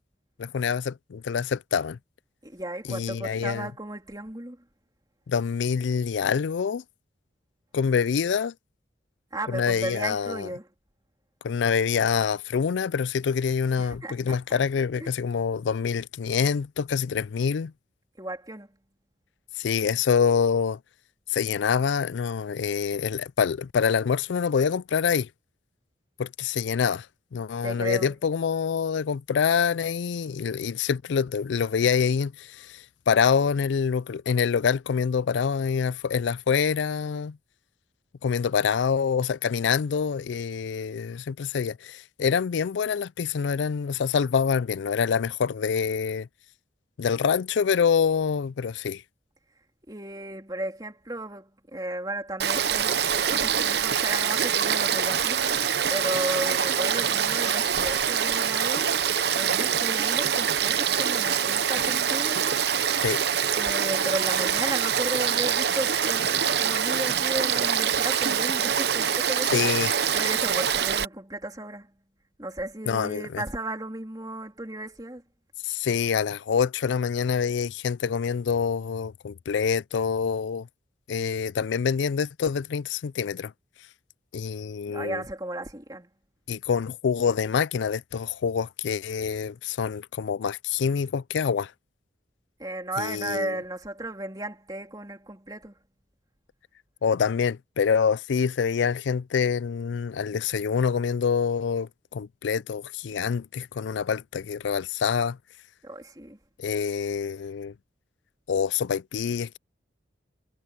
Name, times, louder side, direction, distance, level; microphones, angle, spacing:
voice 1, 0.4-2.0 2.9-3.7 5.3-6.8 7.7-8.5 9.5-10.5 11.4-17.7 19.6-20.8 21.3-25.3 26.2-27.1 27.3-37.4 38.2-46.3 47.0-49.0 63.0-63.2 69.5-69.9 72.9-73.4 75.6-80.7 81.1-83.5 84.3-85.2 86.5-91.7 93.0-93.6 97.0-105.4 106.6-107.7 108.5-109.6, left 6 dB, 75° left, 0.4 m, -26 dB
voice 2, 2.4-4.6 9.3-10.7 13.8-14.4 15.0-15.1 18.2-18.7 27.6-28.1 49.9-53.0 53.3-55.4 55.9-58.9 59.3-62.6 63.5-69.7 70.1-71.9 72.4-75.2 84.9-86.1 92.6-95.8 105.8-106.4, right 1 dB, 20° right, 3.6 m, -34 dB
Frog / Stream, 52.4-71.0, right 8 dB, 60° right, 0.8 m, -25 dB
head